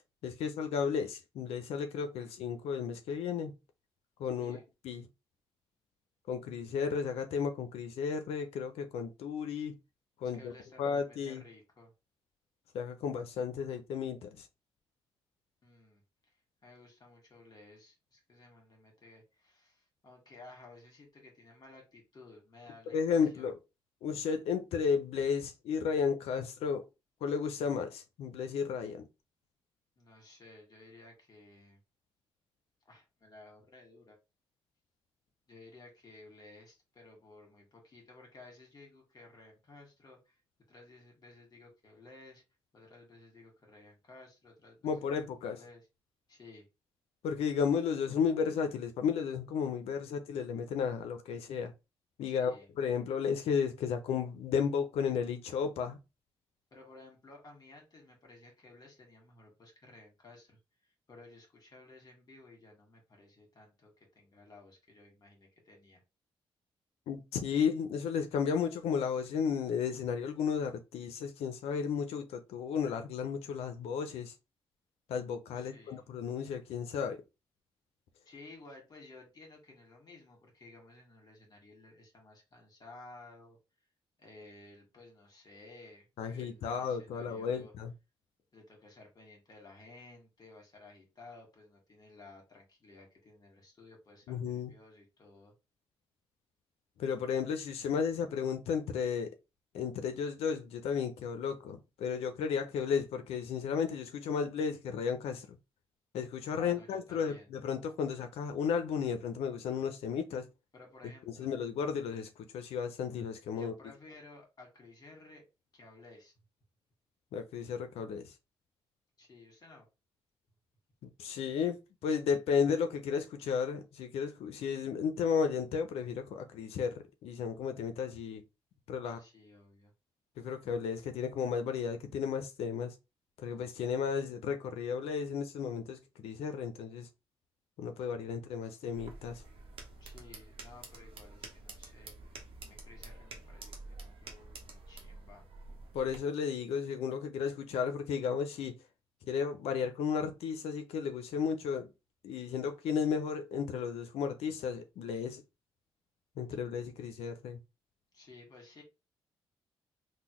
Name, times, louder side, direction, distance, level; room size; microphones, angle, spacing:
voice 1, 0.2-3.5 4.2-4.6 4.8-5.1 6.3-9.7 10.2-10.5 10.8-11.4 12.7-14.5 22.9-23.5 24.0-26.8 27.2-29.0 44.8-45.6 47.2-51.7 52.2-52.5 52.8-56.0 67.1-74.3 75.1-77.2 86.2-87.9 94.3-94.7 97.0-99.3 99.7-105.5 106.1-110.5 111.4-113.7 117.3-118.3 121.2-121.8 122.0-128.4 128.9-129.2 130.4-132.9 133.4-137.1 137.8-139.4 145.9-148.7 149.2-151.9 152.2-155.4 156.4-157.6, left 6 dB, 90° left, 0.4 m, -33 dB
voice 2, 10.3-11.9 15.6-16.3 16.6-23.5 30.0-31.8 32.8-34.2 35.5-40.4 40.7-42.4 42.7-45.9 46.3-46.7 52.2-52.7 56.7-66.0 75.5-76.1 78.2-83.6 84.2-87.7 88.5-95.5 106.6-107.5 110.7-111.5 113.6-115.5 115.7-116.3 119.2-119.9 129.0-129.9 140.0-142.1 142.6-145.4 158.1-158.8, left 2 dB, 40° left, 1.4 m, -55 dB
sound 1, 138.9-146.2, right 3 dB, 65° right, 0.8 m, -49 dB
3.7 x 2.1 x 3.0 m
cardioid pair, 90°, 10 cm